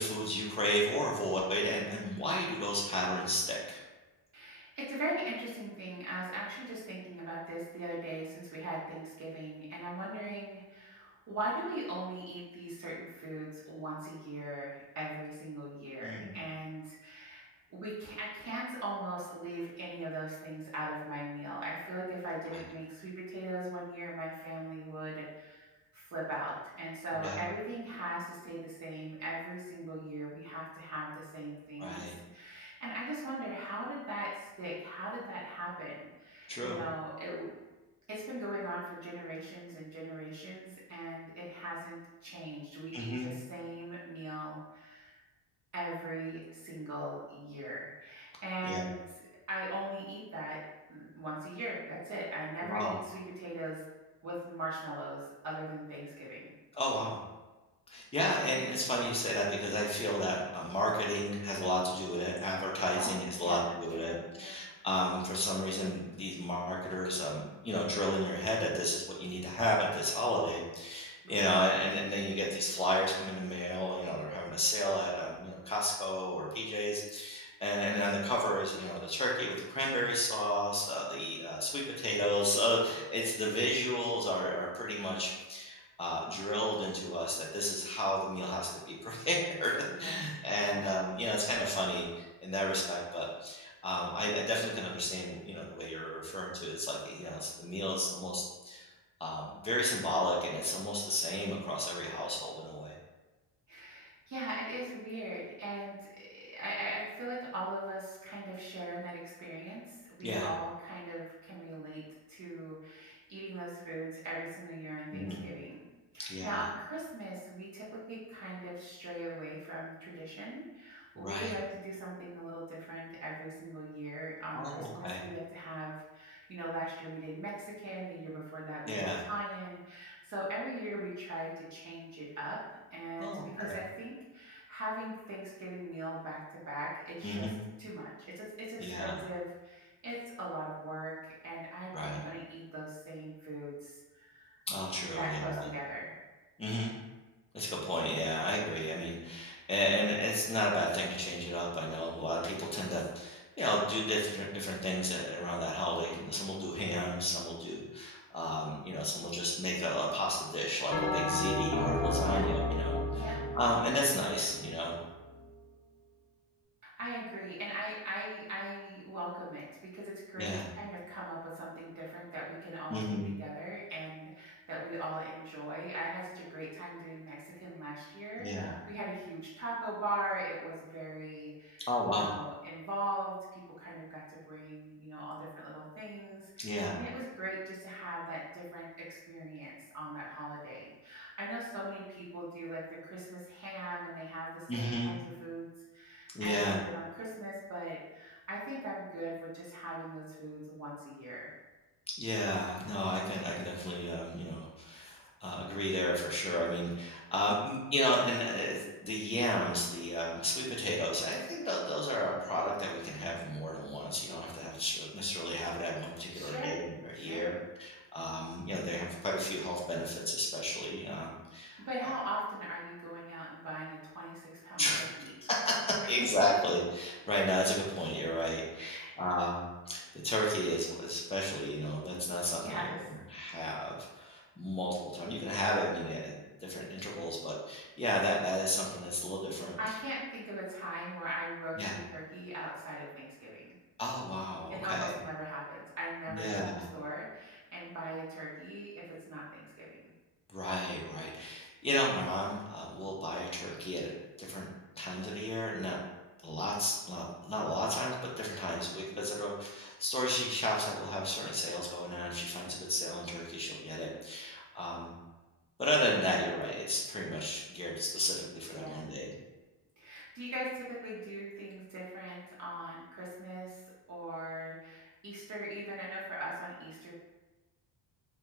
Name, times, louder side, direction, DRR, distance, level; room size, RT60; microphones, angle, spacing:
voice 1, 0.0-3.8 16.0-16.3 22.5-22.6 27.2-27.4 31.8-32.1 36.5-36.8 42.9-43.3 48.6-48.9 52.6-53.0 56.7-57.2 57.9-98.9 99.2-102.9 110.2-110.5 115.1-115.4 116.2-116.6 121.2-121.5 124.5-125.2 128.9-129.2 133.2-133.7 137.2-137.6 138.8-139.2 141.9-142.2 144.7-145.6 146.6-146.9 147.5-165.0 170.4-170.7 172.9-173.3 178.4-178.7 181.9-182.3 186.6-187.0 194.7-195.1 196.3-196.8 202.2-221.8 224.8-232.9 233.3-239.7 241.8-242.0 244.0-245.1 246.3-246.8 250.5-254.1 254.4-254.7 254.9-256.0 256.4-265.1 265.8-269.3, equal, 15° left, -2 dB, 0.5 m, -33 dB
voice 2, 4.3-37.6 38.1-45.2 45.7-49.0 49.5-50.6 50.9-53.8 54.2-56.5 62.9-63.6 64.0-64.6 71.2-71.5 90.0-90.3 90.6-90.8 103.7-106.0 106.3-112.0 112.3-115.8 116.1-137.5 137.8-144.6 145.0-146.2 162.2-162.4 163.1-163.4 166.8-201.5 216.3-216.8 217.1-217.4 221.9-225.3 226.0-226.1 228.8-229.3 232.6-233.0 239.8-243.7 244.7-250.1 268.7-269.1 270.0-277.1, right 1 dB, 40° right, -6 dB, 0.7 m, -41 dB
Bell, 160.9-165.5, left 2 dB, 65° left, 0.6 m, -33 dB
2.3 x 2.2 x 2.9 m, 1.1 s
cardioid pair, 105°, 47 cm